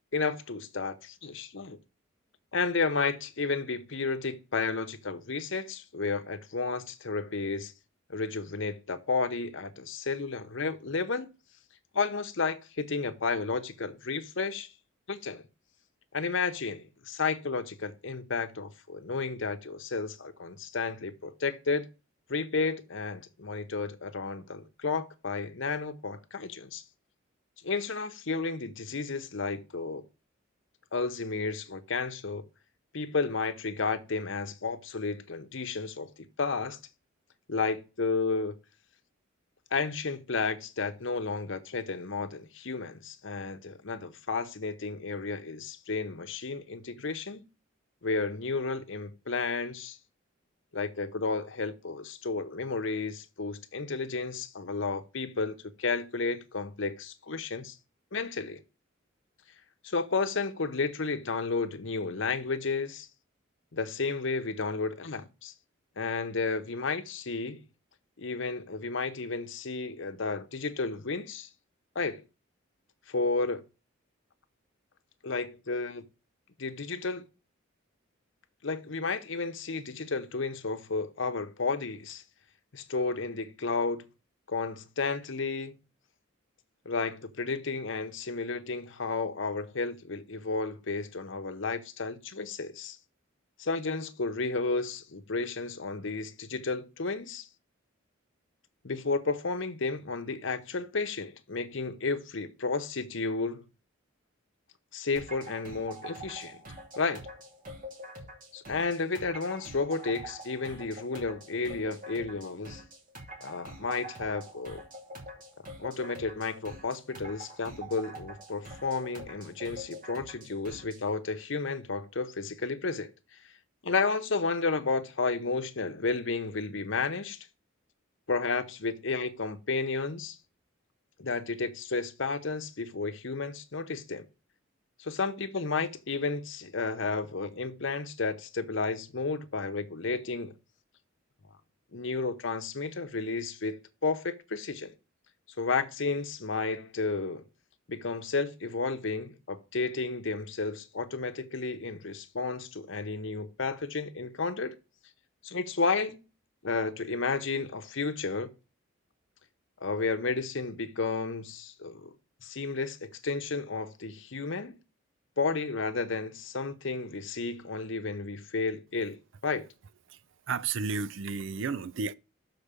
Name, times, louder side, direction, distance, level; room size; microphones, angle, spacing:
voice 1, 0.1-1.8 2.5-7.7 8.1-11.3 11.9-14.7 15.1-15.4 16.1-21.9 22.3-26.8 27.6-30.0 30.9-32.4 32.9-36.8 37.5-38.6 39.7-47.4 48.0-50.0 50.7-57.8 58.1-58.6 59.8-63.1 63.7-65.5 66.0-67.6 68.2-71.5 71.9-72.2 73.1-73.6 75.2-76.0 76.6-77.2 78.6-82.2 82.7-84.1 84.5-85.8 86.8-93.0 93.6-97.5 98.8-103.6 104.9-106.6 107.0-107.3 108.5-112.8 113.4-114.8 115.8-123.1 123.8-127.5 128.3-130.4 131.2-134.3 135.0-140.5 141.9-144.9 145.6-147.4 147.9-154.8 155.4-156.2 156.6-158.5 159.8-162.1 162.4-164.8 165.4-169.7, left 4 dB, 65° left, 0.9 m, -32 dB
sound 1, 105.2-121.0, equal, 40° right, 2.4 m, -45 dB
voice 2, 170.5-172.1, right 5 dB, 65° right, 0.5 m, -32 dB
6.5 x 4.9 x 6.7 m
head